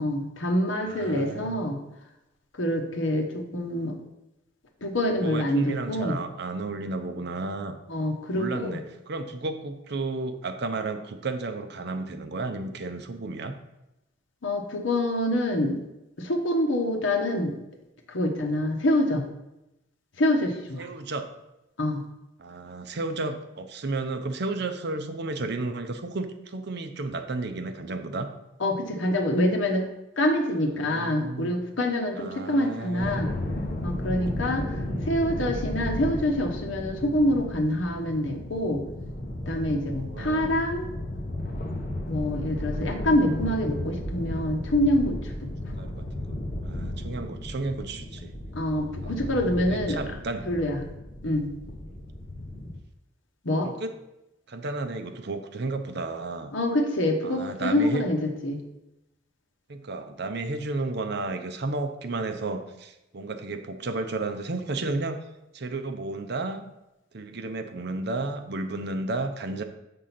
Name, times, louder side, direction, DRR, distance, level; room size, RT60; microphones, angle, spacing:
voice 1, 0.0-1.8 2.6-3.9 4.8-6.2 7.9-8.8 14.4-15.8 16.2-17.5 18.1-19.2 20.2-20.9 21.8-22.0 28.6-29.9 30.2-33.3 33.8-34.7 35.1-38.8 39.5-40.9 42.1-45.3 48.5-50.0 50.4-50.8 51.2-51.5 53.4-53.7 56.5-58.6, left 1 dB, 75° left, 3 dB, 1.1 m, -26 dB
voice 2, 0.8-1.6 3.8-3.9 5.1-7.8 8.3-13.5 20.8-21.3 22.4-28.3 30.6-31.5 32.2-33.2 34.7-35.1 39.8-40.5 45.8-48.4 49.0-49.3 49.7-50.4 51.9-52.1 53.6-54.0 54.5-56.5 57.2-58.1 59.7-65.2 65.5-66.7 67.1-69.6, right 2 dB, 60° right, 7 dB, 0.7 m, -33 dB
sound 1, 33.0-52.8, left 1 dB, 50° left, 1.1 m, -34 dB
6.8 x 3.7 x 5.9 m, 0.91 s
head